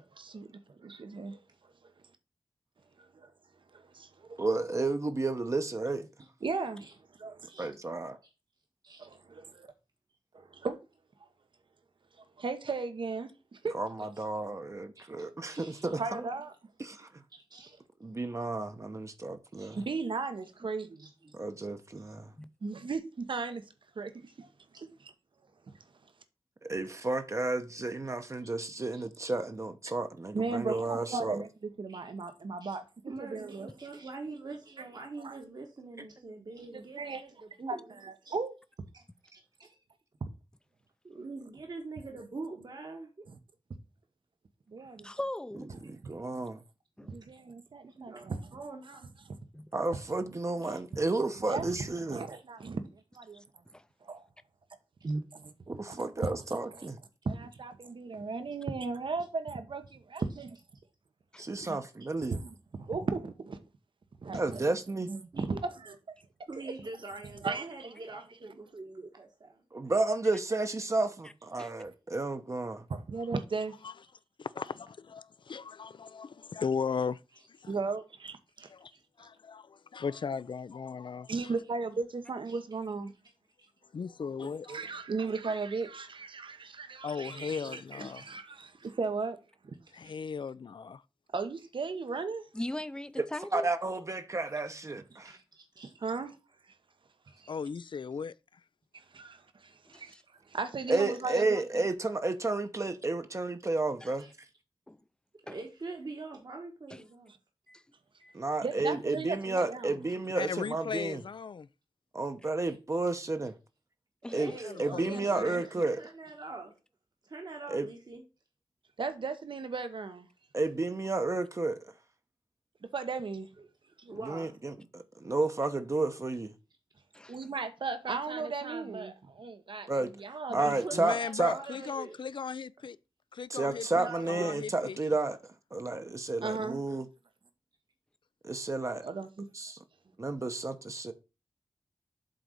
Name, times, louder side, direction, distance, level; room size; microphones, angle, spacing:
voice 1, 0.0-1.4 3.0-3.3 3.7-4.4 6.4-6.9 7.2-7.5 9.0-9.7 10.3-10.8 12.4-13.8 15.9-16.5 19.7-21.1 22.6-23.6 24.0-24.5 25.7-25.8 30.3-32.8 33.2-33.7 35.2-35.4 36.7-37.2 37.7-38.6 40.2-40.3 44.7-45.1 46.0-46.1 47.0-48.4 51.5-51.7 52.1-53.4 54.0-54.2 55.9-56.3 57.2-60.6 61.6-61.8 62.3-63.6 64.2-64.7 65.1-66.0 66.6-66.7 67.4-67.9 72.9-73.8 77.7-78.4 81.3-83.1 84.7-89.4 89.6-89.8 91.3-92.5 96.0-96.3 97.4-97.5 98.9-100.1 100.5-101.6 108.6-110.0 119.0-120.3 122.9-123.5 127.3-130.8 136.4-136.8 139.0-139.5, right 4 dB, 70° right, 1.1 m, -36 dB
voice 2, 4.4-6.0 7.6-8.2 13.7-16.3 16.8-17.1 18.0-19.8 21.3-22.3 26.6-31.4 45.8-46.6 49.7-52.2 55.7-57.0 61.4-62.4 64.3-65.1 69.7-72.8 93.2-93.3 93.5-95.4 100.9-104.3 108.3-111.2 112.1-113.5 114.3-114.5 114.8-116.0 117.7-117.9 120.5-121.9 124.3-126.5 129.9-130.1 130.5-131.6 133.5-135.4 135.7-137.1 138.4-139.1 139.5-139.8 140.2-141.1, right 2 dB, 35° right, 0.8 m, -32 dB
voice 3, 15.0-16.0 17.3-17.8 19.6-19.8 21.0-21.1 21.9-22.0 24.7-24.8 28.9-29.0 30.7-30.8 31.9-32.0 32.6-32.8 33.1-38.4 38.9-39.0 39.6-39.8 41.0-43.3 44.8-45.0 47.3-47.4 47.8-49.1 50.7-50.8 52.3-52.4 55.0-55.2 61.6-61.8 65.3-65.6 66.5-69.6 78.6-78.7 82.5-82.6 83.6-83.7 88.2-88.3 88.8-88.9 89.9-90.2 95.2-95.9 97.3-97.4 104.2-104.3 105.4-107.3 112.6-112.8 114.4-116.7 117.2-118.2 123.6-123.7 124.0-124.6 130.5-132.2 133.9-134.7, right 3 dB, 55° right, 1.4 m, -44 dB
voice 4, 45.0-45.7 47.0-47.2 49.5-49.7 53.7-53.8 61.3-61.4 71.6-71.7 92.5-93.7 99.9-100.2 104.0-104.1 104.9-105.0 105.5-105.6 106.9-107.0 107.7-107.8 108.2-108.4 114.2-114.5 127.1-127.4, left 1 dB, 10° left, 0.6 m, -40 dB
voice 5, 74.4-77.2 77.6-77.8 78.7-78.9 79.2-81.5 83.9-84.8 87.0-88.2 89.9-91.0 97.5-98.3 110.4-111.7 114.6-115.7 130.9-133.0 133.3-135.0, left 6 dB, 65° left, 0.5 m, -37 dB
7.7 x 4.0 x 6.4 m
wide cardioid pair, 100°, 9 cm